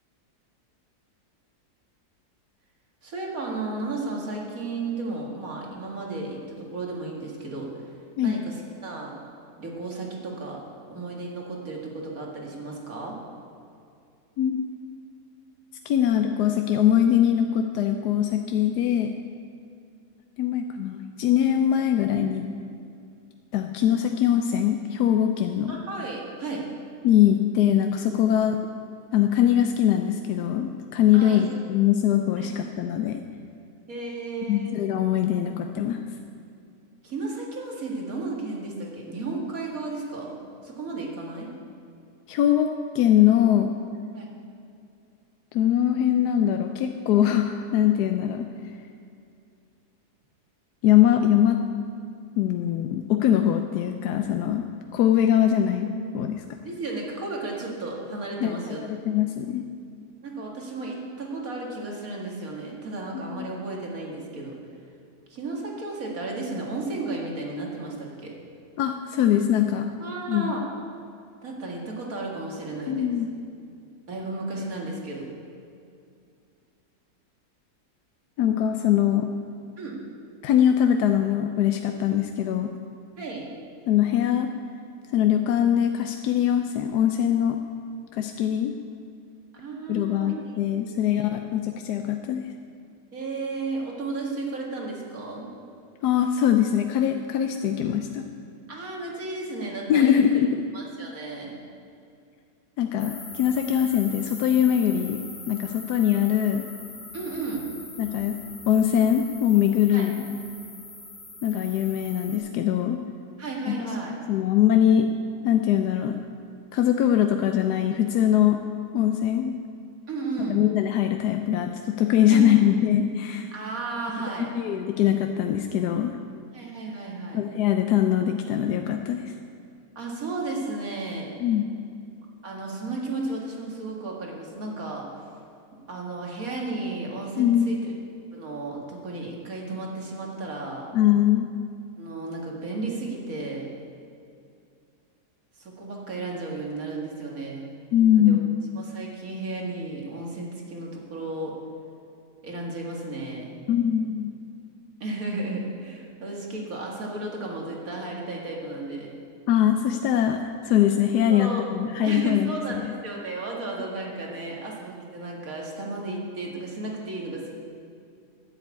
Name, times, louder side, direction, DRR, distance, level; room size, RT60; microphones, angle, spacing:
voice 1, 3.0-7.7 8.2-9.1 9.6-10.6 10.9-13.2 25.7-26.7 31.1-31.6 32.4-32.5 33.9-34.8 37.0-40.4 40.6-41.5 44.1-44.3 56.6-58.9 60.2-64.6 65.3-68.3 70.0-70.7 71.4-73.2 74.1-75.3 79.8-80.0 83.2-83.5 89.5-90.3 90.9-91.4 93.1-95.5 98.7-100.4 100.7-101.6 107.1-107.7 109.9-110.1 113.4-114.1 120.1-120.6 122.3-122.6 123.5-124.5 126.5-127.4 130.0-131.3 132.4-135.3 135.9-137.9 138.3-140.9 142.0-143.7 145.6-147.6 148.1-148.4 148.8-151.6 152.4-153.5 155.0-159.1 161.3-161.6 162.0-167.5, right 3 dB, 60° right, -2 dB, 2.4 m, -33 dB
voice 2, 14.4-14.7 15.9-19.1 20.4-22.5 23.5-25.8 27.0-28.6 29.1-33.2 34.5-36.0 42.3-42.7 42.9-43.7 45.5-48.5 50.8-51.6 52.4-54.7 54.9-56.4 58.4-59.6 63.1-63.5 68.8-69.9 70.3-70.5 72.9-73.3 78.4-79.3 80.4-82.7 83.9-84.5 85.1-87.6 88.1-88.7 89.9-92.4 96.0-98.2 99.9-100.6 102.8-106.6 108.0-108.4 108.7-110.1 111.4-113.0 113.7-113.8 114.3-115.1 115.4-116.1 116.7-118.6 118.9-119.5 120.5-123.5 124.4-126.2 127.3-129.3 131.4-131.7 137.4-137.7 140.9-141.5 147.9-148.4 153.7-154.4 159.5-162.9, left 10 dB, 85° left, 5 dB, 1.2 m, -22 dB
sound 1, 103.0-112.4, left 3 dB, 65° left, 2.9 m, -42 dB
10.5 x 7.9 x 8.3 m, 2.5 s
omnidirectional pair, 1.7 m